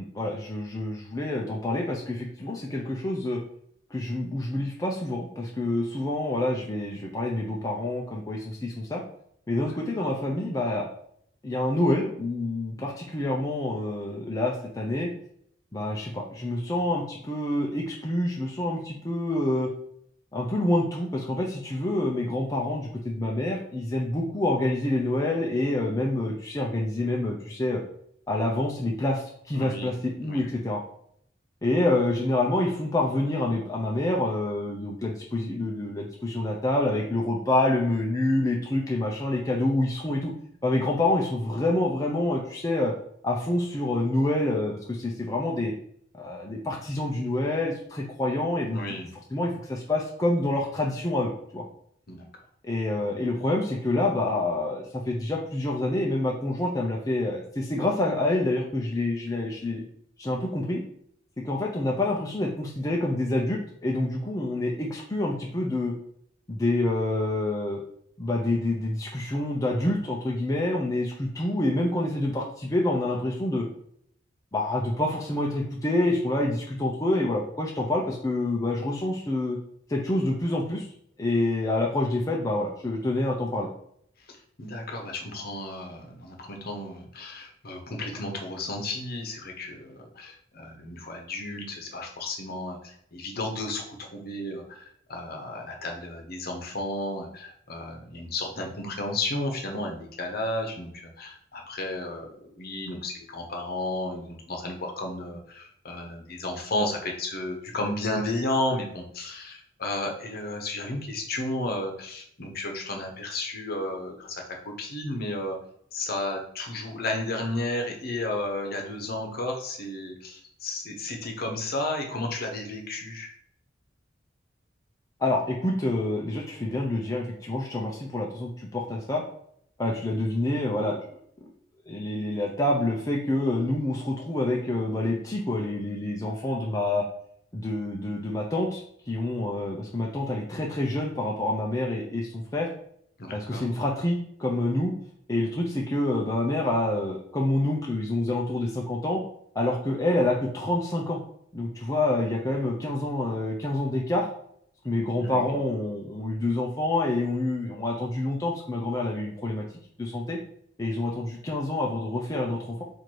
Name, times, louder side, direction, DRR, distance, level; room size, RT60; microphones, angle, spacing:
voice 1, 0.0-3.4 3.9-9.0 9.5-10.9 11.4-15.1 15.7-19.7 20.3-27.8 28.3-30.8 31.6-40.3 40.6-42.9 43.2-45.7 46.2-48.8 49.3-51.6 52.7-59.8 60.2-60.8 61.4-65.9 66.5-67.8 68.2-73.7 74.5-79.6 79.9-80.9 81.2-83.7 125.2-129.2 129.8-131.0 131.9-137.0 137.5-138.8 139.1-142.7 143.3-144.9 145.3-149.2 149.5-151.2 151.5-154.3 154.8-159.6 160.0-160.4 160.8-162.8, left 1 dB, 20° left, -2 dB, 0.5 m, -27 dB
voice 2, 29.5-29.9 30.2-30.6 48.7-49.1 52.1-52.3 84.6-94.8 95.1-100.9 101.2-115.6 115.9-123.3 143.2-143.7 155.2-155.5, left 2 dB, 50° left, 2 dB, 0.9 m, -33 dB
4.5 x 2.6 x 4.5 m, 0.67 s
head